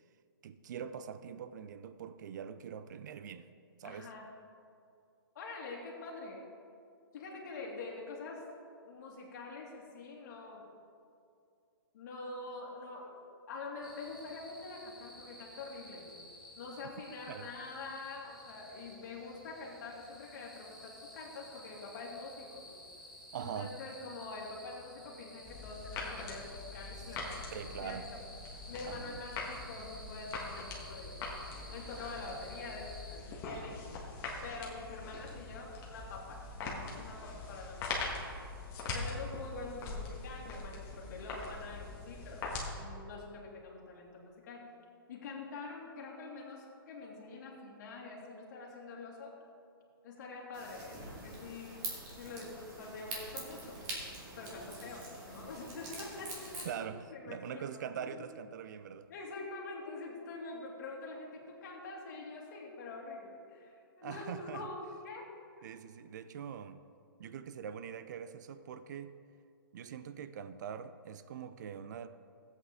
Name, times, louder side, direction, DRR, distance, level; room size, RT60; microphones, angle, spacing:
voice 1, 0.4-3.5 3.8-4.1 17.3-17.5 23.3-23.8 27.5-28.1 28.9-29.2 56.6-59.1 64.0-64.7 65.6-66.8 67.2-69.2 69.7-72.1, right 8 dB, 50° right, 12 dB, 0.5 m, -43 dB
voice 2, 3.8-4.3 5.3-6.5 7.1-8.4 8.8-10.7 11.9-13.2 13.5-16.1 16.6-22.7 23.4-28.2 28.7-31.2 31.7-33.8 34.4-38.2 38.9-42.4 42.7-44.6 45.1-49.3 50.0-51.8 52.1-53.8 54.4-56.8 57.1-58.2 59.1-65.3, left 3 dB, 45° left, -2 dB, 2.4 m, -45 dB
sound 1, 13.8-33.2, left 1 dB, 5° right, 1.4 m, -53 dB
Knuckles Cracking, 25.4-42.7, left 3 dB, 25° left, 1.6 m, -42 dB
sound 2, 50.5-56.7, right 2 dB, 25° right, 2.2 m, -45 dB
15.0 x 8.4 x 3.7 m, 2.4 s
hypercardioid pair, 155°, 12 cm